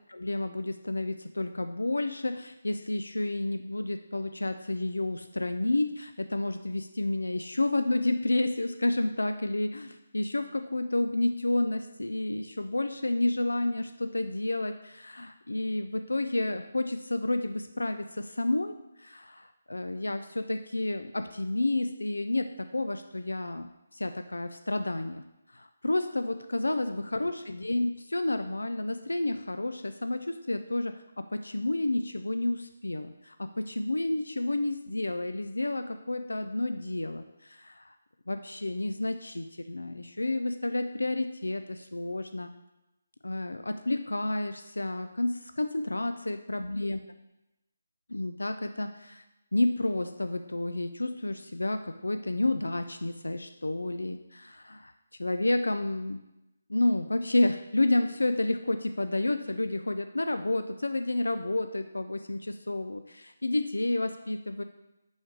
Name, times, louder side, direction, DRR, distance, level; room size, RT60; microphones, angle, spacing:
voice 1, 0.1-25.2 25.5-38.0 38.3-42.5 43.2-47.0 48.1-49.2 49.5-54.9 55.2-56.2 56.7-64.6, left 2 dB, 80° left, 8 dB, 0.3 m, -30 dB
6.2 x 3.3 x 5.0 m, 0.93 s
figure-of-eight pair, 150°, 0 cm